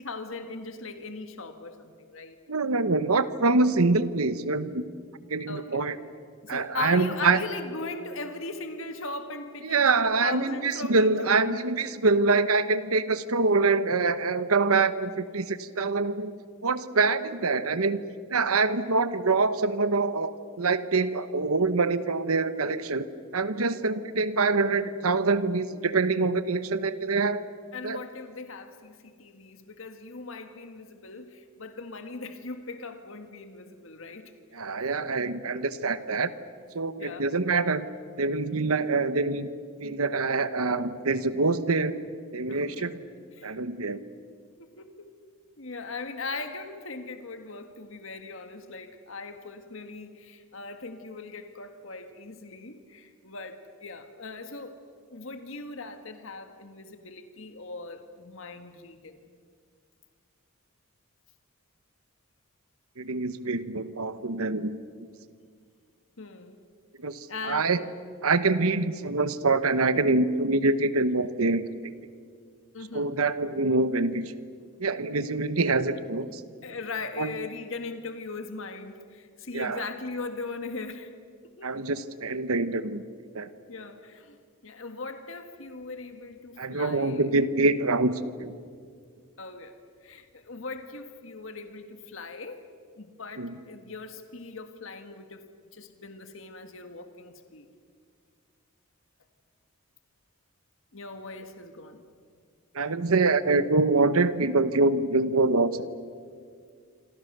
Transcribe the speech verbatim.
thousand in just like any shop or something, right? No, no, no, not from a single place. You're not getting the Okay. point. I, So are you I'm, are I, you like going to every single shop and picking up the yeah, I'm thousands from invisible. each one? I'm invisible. Like I can take a stroll and, uh, and come back with fifty, sixty thousand. What's bad in that? I mean, yeah, I would not rob someone or, or like take old money from their collection. I would just simply take five hundred thousand rupees depending on the collection that they have. And That, what if they have C C T Vs? Because you might be invisible, but the money that you pick up won't be invisible, right? yeah, yeah, I understand that. So it Yeah. doesn't matter. They will feel like uh, they will feel that I um, there's a ghost there. They may shift. I don't care. Yeah, I mean, I don't think it would work, to be very honest. Like, I personally uh, think you will get caught quite easily. But yeah, uh, so would you rather have invisibility or mind reading? Reading is way more powerful than Hmm. because And I I can read someone's thought and I can immediately tell what they are thinking. So mm-hmm. that would be more beneficial. Yeah, invisibility has its pros. Uh, Right, But uh, read an interviewer's mind, see yeah, exactly what they want to hear. I will just end the interview with that. Yeah. Yeah. What if you were able to I don't want to fly? give eight rounds of you. Okay. What if you were able to fly, but Hmm. your speed of flying would have just been the same as your walking speed? Your voice has gone. I will say I I don't want it. People throw will throw lots.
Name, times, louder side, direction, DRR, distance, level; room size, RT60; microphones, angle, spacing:
voice 1, 0.0-2.4 5.5-5.9 6.4-11.6 27.7-34.3 37.0-37.3 42.5-42.9 43.4-43.5 44.6-45.1 45.6-54.7 55.1-59.2 66.2-66.6 67.3-67.7 72.7-73.1 76.2-76.4 76.6-81.1 81.6-81.7 83.7-84.4 84.6-87.3 89.4-89.8 90.0-92.6 93.0-95.4 95.7-97.7 100.9-102.0, left 3 dB, 65° left, 7 dB, 1.7 m, -39 dB
voice 2, 2.5-4.8 5.3-6.0 6.5-7.4 9.6-16.3 16.6-18.0 18.3-23.1 23.3-27.4 27.8-28.0 34.5-36.3 36.7-37.9 38.2-39.5 39.8-42.0 42.3-43.0 43.4-44.0 63.0-64.8 67.0-67.9 68.2-71.9 72.9-74.3 74.8-76.4 77.2-77.3 79.5-79.8 81.6-83.0 83.3-83.5 86.6-88.5 93.4-93.6 102.7-105.9, right 3 dB, 85° right, 13 dB, 1.1 m, -25 dB
27.5 x 26.0 x 6.8 m, 2.1 s
head